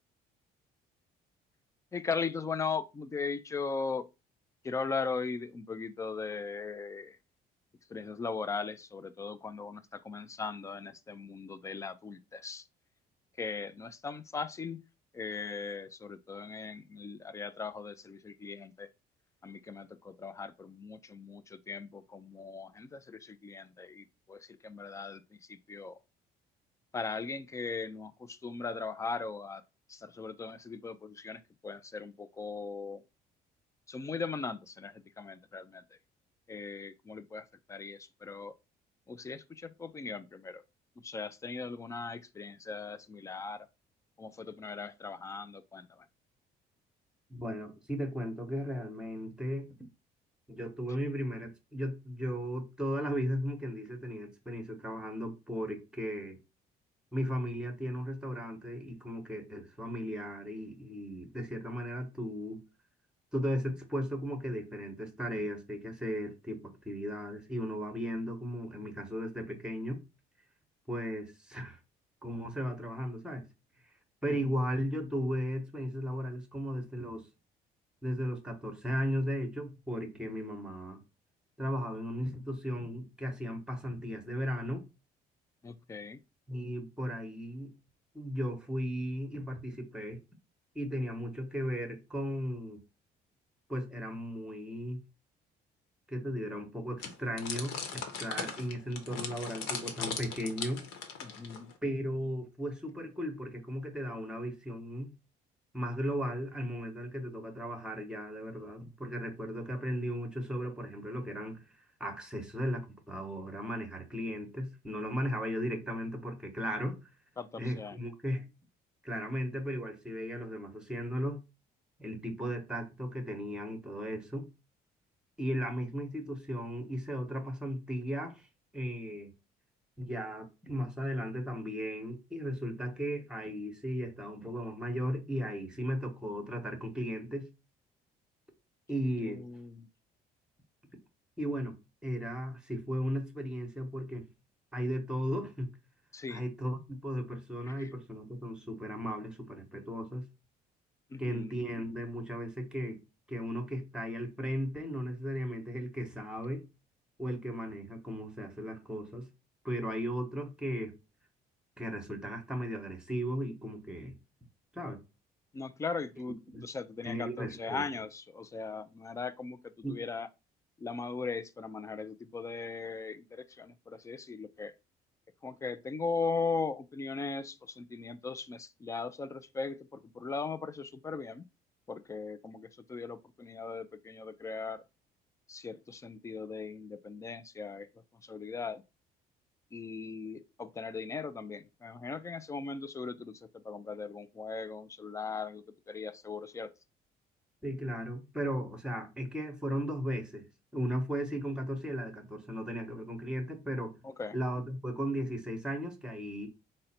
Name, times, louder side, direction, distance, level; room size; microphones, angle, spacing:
voice 1, 1.9-4.1 4.6-7.2 7.9-12.6 13.4-14.8 15.1-18.9 19.4-26.0 26.9-29.6 29.9-33.0 33.9-35.8 36.5-38.5 39.1-40.6 41.0-43.7 44.2-46.1 74.3-74.6 85.6-86.2 101.2-101.7 117.4-118.0 139.2-139.9 146.1-146.4 147.6-147.9 151.1-151.6 165.5-166.4 166.6-170.3 170.8-174.7 175.4-181.4 181.9-184.8 185.5-187.9 188.2-188.8 189.7-196.7 204.0-204.4, left 4 dB, 20° left, 0.3 m, -39 dB
voice 2, 47.3-49.7 50.5-56.4 57.1-62.6 63.3-70.0 70.9-71.8 72.2-73.4 74.2-77.3 78.0-81.0 81.6-84.8 86.5-87.7 88.1-90.2 90.7-92.8 93.7-95.0 96.1-100.8 101.8-105.1 105.7-111.6 112.0-117.0 117.6-118.5 119.0-121.4 122.0-124.5 125.4-128.4 128.7-129.3 130.0-137.5 138.9-139.4 141.4-141.8 142.0-144.3 144.7-145.7 146.3-150.2 151.2-153.0 153.3-156.6 157.2-159.3 159.6-161.0 161.8-164.1 164.7-165.0 166.5-166.6 167.0-167.8 169.8-170.0 197.6-200.4 200.7-204.0 204.3-206.5, equal, 5° right, 1.0 m, -36 dB
sound 1, 97.0-101.7, left 5 dB, 90° left, 0.9 m, -39 dB
3.8 x 2.1 x 4.2 m
cardioid pair, 110°, 17 cm